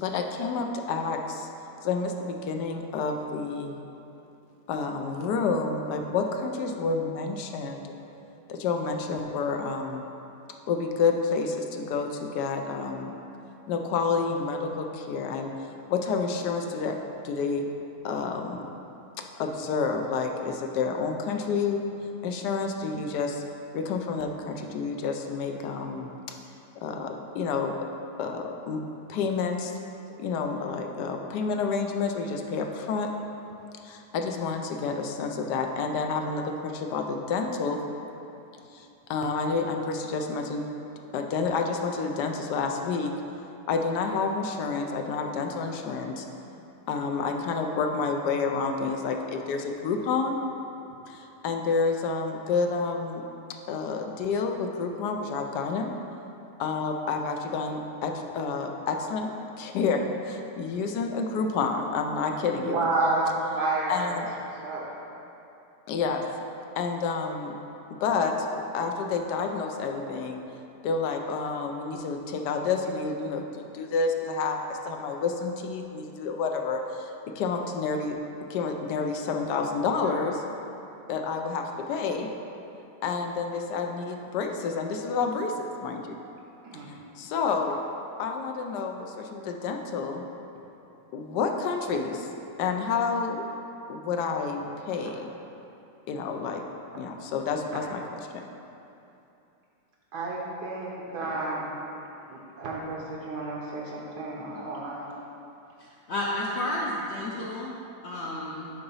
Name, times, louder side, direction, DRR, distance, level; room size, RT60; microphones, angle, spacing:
voice 1, 0.0-1.5 1.8-3.8 4.7-7.8 8.5-10.0 10.7-13.1 13.7-15.5 15.9-16.9 17.2-17.6 18.0-18.7 19.4-21.8 22.2-23.4 23.7-26.1 26.8-27.7 28.2-28.8 29.1-29.7 30.2-33.1 33.8-37.8 38.7-38.8 39.1-40.6 41.1-43.1 43.7-46.2 46.9-50.4 51.1-53.2 53.7-55.9 56.6-59.3 59.6-62.8 63.9-64.3 65.9-66.2 66.8-67.5 68.0-70.4 70.8-77.1 77.4-78.2 78.5-80.4 81.1-82.3 83.0-86.1 86.9-87.8 88.2-90.2 91.1-92.3 92.6-93.5 93.9-95.3 96.1-96.6 97.0-98.0, left 4 dB, 85° left, 3 dB, 1.2 m, -29 dB
voice 2, 62.6-63.2 63.6-64.2 64.6-64.9 80.0-80.2 86.6-86.9 100.1-101.8 102.3-105.1, right 2 dB, 75° right, -4 dB, 1.4 m, -31 dB
voice 3, 105.8-107.8 108.0-108.7, left 1 dB, 60° left, -5 dB, 0.7 m, -31 dB
6.9 x 3.9 x 5.4 m, 2.8 s
omnidirectional pair, 1.7 m